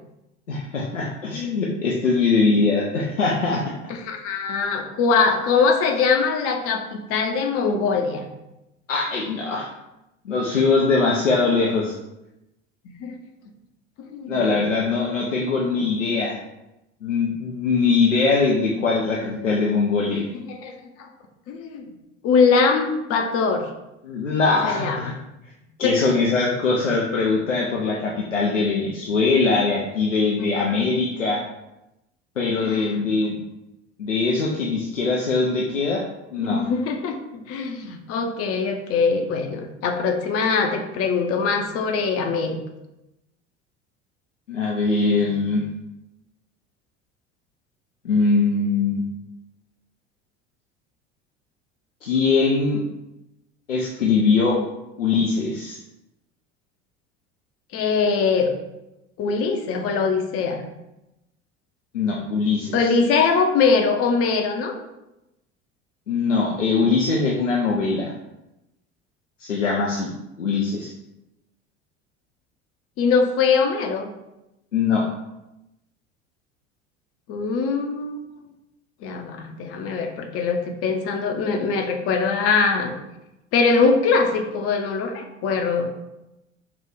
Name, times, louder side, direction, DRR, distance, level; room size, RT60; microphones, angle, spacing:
voice 1, 0.5-3.7 8.9-9.7 10.2-11.9 14.3-16.4 17.0-20.3 24.0-25.1 25.8-31.4 32.4-33.4 34.0-36.0 36.3-36.6 44.5-45.7 48.0-49.0 52.0-52.8 53.7-54.6 55.0-55.8 61.9-62.7 66.1-68.1 69.4-70.1 70.4-70.9 74.7-75.0, left 4 dB, 85° left, -3 dB, 0.6 m, -22 dB
voice 2, 3.9-8.3 12.8-13.1 14.0-14.4 20.5-20.7 21.0-21.1 21.5-21.9 22.2-23.7 24.6-25.1 25.8-26.0 30.7-30.9 32.6-33.0 36.4-42.6 57.7-58.5 59.2-60.6 62.7-64.8 73.0-74.1 77.3-78.3 79.0-82.9 83.5-85.9, left 5 dB, 40° left, 4 dB, 0.7 m, -22 dB
4.7 x 2.3 x 3.6 m, 0.93 s
figure-of-eight pair, 70°, 36 cm